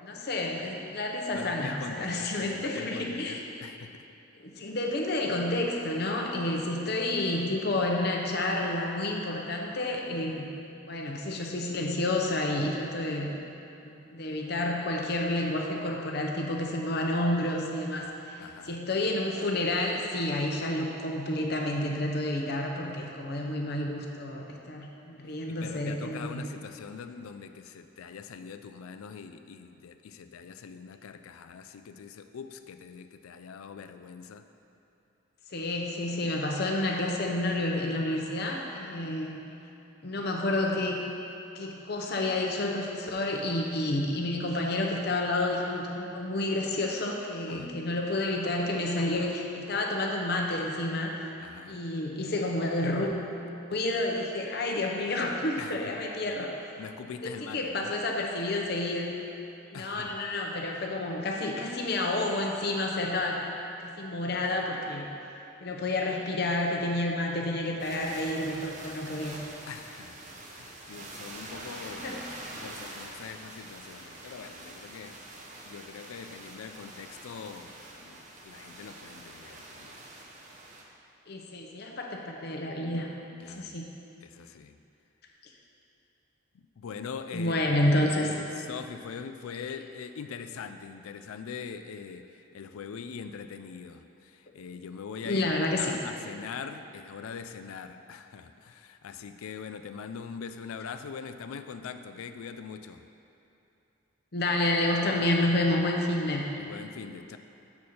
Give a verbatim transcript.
No sé, me da risa No, no es Sana, o sea, si me metes no es con ahí. ella. Sí, depende del contexto, ¿no? Eh, si estoy tipo en una charla muy importante, eh, bueno, qué sé yo, soy silenciosa y, y trato de, de evitar cualquier lenguaje corporal, tipo que se muevan hombros y demás. Si Ajá. estoy en un funeral, sí, ahí ya lo completamente trato de evitar porque es como de muy mal gusto estar ¿Y te, te riéndose ha de tocado una alguien. situación don- donde que se te haya salido de tus manos y, y, te- y se te haya salido una carcajada así que tú dices, ups, que te, que te haya dado vergüenza? Sí, sí, sí, me pasó en una clase en, una uni- en la universidad. eh, no me acuerdo qué, qué cosa había dicho el profesor y, y- y mi compañero que estaba al lado dijo que tuvo un humor muy gracioso, que, que no lo pude evitar, que me salió, estaba tomando un mate encima Ajá. y hice como el ru- ruido y dije, ay, Dios mío, todavía me entierro. No escupiste el Sentí que mate, pasó ¿no? desapercibido enseguida. No, no, no, no, pero fue como casi, casi me ahogo encima, o sea, estaba casi morada porque no podía respirar, que tenía el mate, tenía que tragar aire, el cuerpo no podía. Sí, son un poco bochornosas esas situaciones. Pero bueno, yo creo que, yo creo que dependiendo del contexto, la gente lo puede entender. Y sí, sí, aparte es parte de la vida, eso sí. Es así. Bueno, Bueno, eh, entonces, Sofi, fue, fue eh, interesante, interesante eh, el juego y entretenido. Eh, yo me voy a la ir verdad que sí. a, a cenar, es hora de cenar. Así que bueno, te mando un beso y un abrazo y bueno, estamos en contacto, ¿ok? Cuídate mucho. Dale, dale, vos también, nos vemos, buen fin de. Buen fin de chao.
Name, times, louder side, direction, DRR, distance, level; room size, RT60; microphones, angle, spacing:
voice 1, 0.0-3.4 4.4-10.5 10.8-13.4 13.8-26.4 35.5-39.3 40.0-41.0 41.5-51.1 51.7-53.1 53.7-56.5 57.2-59.1 59.7-63.4 63.8-65.1 65.6-69.4 71.9-72.2 81.3-83.1 83.5-83.9 87.3-88.3 95.2-95.9 104.3-106.4, left 1 dB, 50° left, 0 dB, 0.7 m, -30 dB
voice 2, 1.3-4.0 18.4-18.8 25.5-34.5 47.5-47.8 51.4-51.8 55.6-55.9 56.3-56.5 56.8-57.9 59.7-60.2 69.7-72.2 72.5-75.2 75.6-80.0 83.4-83.8 84.2-84.8 86.5-95.5 95.8-103.0 106.5-107.4, left 6 dB, 90° left, 9 dB, 0.4 m, -42 dB
sound 1, 67.8-80.8, right 2 dB, 35° right, 0.7 m, -45 dB
7.1 x 4.3 x 6.4 m, 2.9 s
head